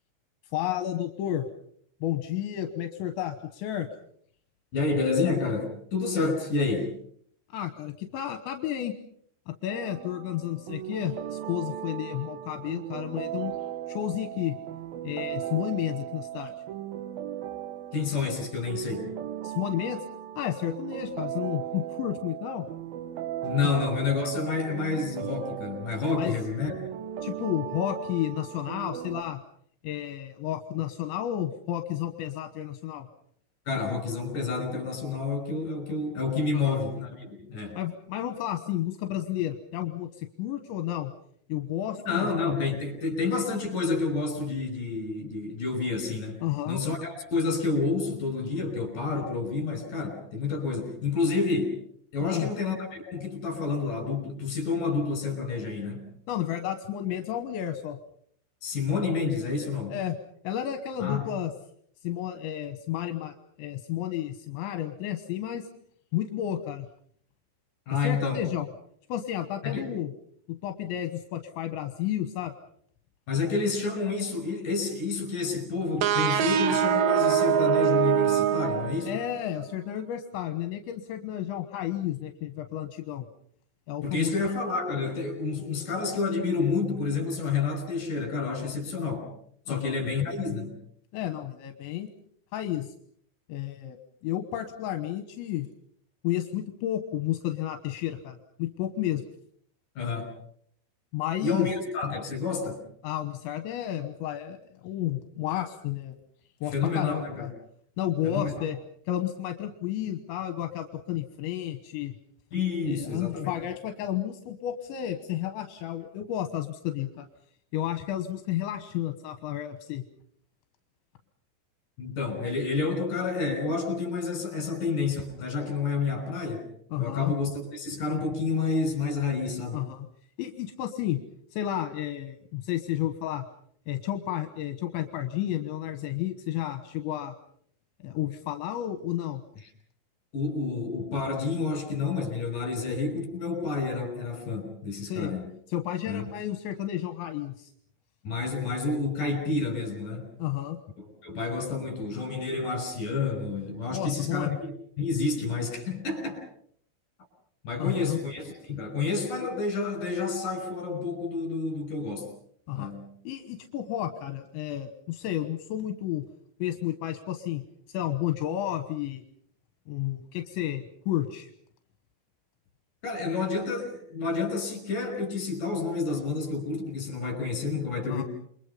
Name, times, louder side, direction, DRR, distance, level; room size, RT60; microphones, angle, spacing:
voice 1, 0.5-1.5 2.0-3.9 7.5-8.9 9.5-13.6 13.9-14.6 15.0-16.5 19.4-20.1 20.4-22.7 26.2-26.3 27.2-29.4 29.8-33.1 36.5-36.8 37.8-41.1 41.5-42.3 46.4-46.8 52.2-52.5 56.3-58.0 59.9-60.2 60.5-61.5 62.0-65.7 66.1-66.9 68.0-68.7 69.1-70.1 70.5-72.5 79.1-83.3 83.9-84.5 89.7-90.0 91.1-92.1 92.5-92.9 93.5-94.0 94.2-95.7 96.2-99.2 101.1-101.7 103.0-106.2 106.6-107.5 108.0-108.8 109.1-112.1 112.9-117.3 117.7-120.0 126.9-127.3 129.7-130.1 130.4-131.2 131.5-133.4 133.9-137.4 138.0-139.4 145.1-145.3 145.7-147.7 150.4-150.8 153.9-154.5 157.8-158.2 162.7-162.9 163.3-166.3 166.6-167.6 167.9-169.2 169.9-171.5 178.1-178.2, left 12 dB, 80° left, 6 dB, 3.5 m, -32 dB
voice 2, 4.7-6.9 17.9-19.1 23.4-26.7 33.7-37.8 42.1-51.8 52.1-56.1 58.6-60.0 61.0-61.3 67.9-68.4 69.6-69.9 73.3-79.2 84.0-89.3 89.7-90.7 100.0-100.3 101.4-102.8 106.6-107.5 108.2-108.7 112.5-113.6 122.0-126.6 127.0-129.8 139.6-139.7 140.3-145.5 146.1-146.3 148.2-150.3 151.0-154.7 155.0-156.5 157.6-162.3 162.8-163.1 173.0-178.2, left 4 dB, 45° left, 6 dB, 6.8 m, -29 dB
sound 1, 9.7-29.2, right 11 dB, 65° right, 2.6 m, -37 dB
sound 2, 76.0-79.5, right 8 dB, 90° right, 1.5 m, -24 dB
29.0 x 23.0 x 5.6 m, 0.65 s
omnidirectional pair, 5.4 m